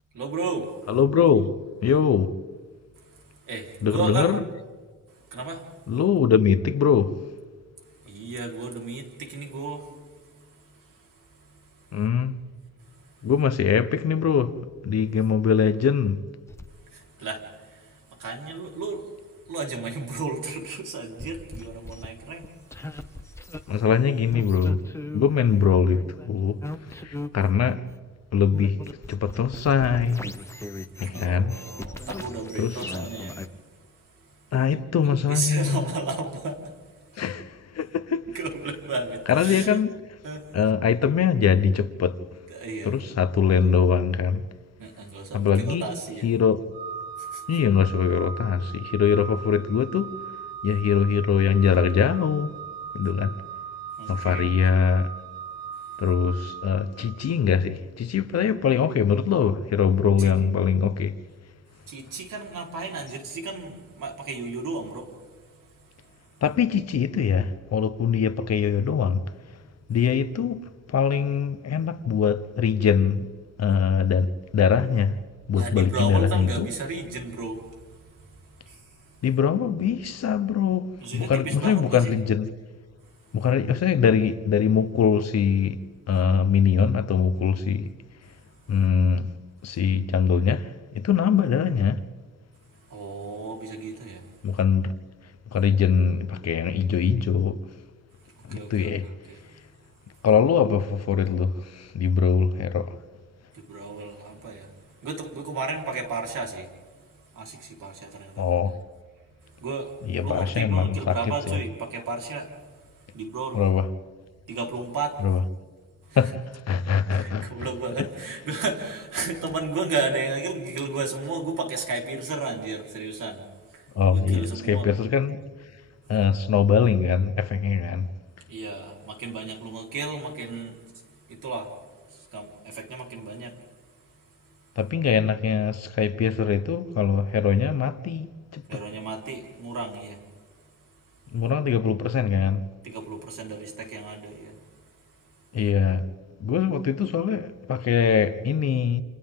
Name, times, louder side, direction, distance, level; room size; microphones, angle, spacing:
voice 1, 0.1-0.7 3.5-4.4 5.3-5.6 8.1-9.9 16.9-17.4 17.7-17.8 18.2-19.1 19.5-22.5 31.0-33.4 35.3-36.6 38.3-39.8 40.2-40.4 42.5-43.0 44.8-46.3 47.3-47.4 54.0-54.5 60.2-60.3 61.9-65.1 75.5-77.6 78.7-78.8 81.0-82.1 92.9-94.2 98.5-99.4 103.7-104.7 105.0-106.7 107.3-108.4 109.6-109.9 110.2-112.5 113.1-113.6 114.5-115.2 116.1-116.2 117.1-123.4 123.7-123.8 124.1-124.9 128.5-130.8 131.3-131.7 132.3-133.5 138.7-140.2 142.8-144.5, right 3 dB, 70° right, 4.3 m, -33 dB
voice 2, 0.9-1.5 1.8-2.3 3.8-4.4 5.9-7.1 11.9-12.3 13.2-14.6 14.8-16.2 23.7-24.8 25.1-26.6 27.0-27.8 28.3-30.2 31.0-31.6 32.6-33.0 34.5-35.9 37.2-38.2 39.3-40.0 40.5-42.2 42.8-44.4 45.3-45.9 46.2-46.6 47.5-50.1 50.6-52.5 52.9-53.3 54.1-55.1 56.0-61.1 66.4-69.2 69.9-73.3 73.6-75.2 75.5-76.7 79.2-82.5 83.3-85.8 86.1-87.9 88.7-89.3 89.6-92.0 94.4-94.9 95.5-97.6 98.5-99.0 100.2-103.0 108.4-108.8 110.0-111.2 111.5-111.6 113.5-113.9 115.2-115.4 116.2-117.7 118.0-118.1 123.9-125.4 126.1-128.1 134.8-138.8 141.3-142.6 145.5-146.0 146.4-149.0, left 7 dB, 50° left, 1.0 m, -22 dB
sound 1, 16.5-16.7 21.2-22.1 22.4-23.6 24.3-28.0 28.5-33.5, left 2 dB, 10° left, 0.8 m, -38 dB
Organ, 46.7-57.5, right 7 dB, 25° right, 1.8 m, -39 dB
30.0 x 28.5 x 3.8 m
wide cardioid pair, 175°, 33 cm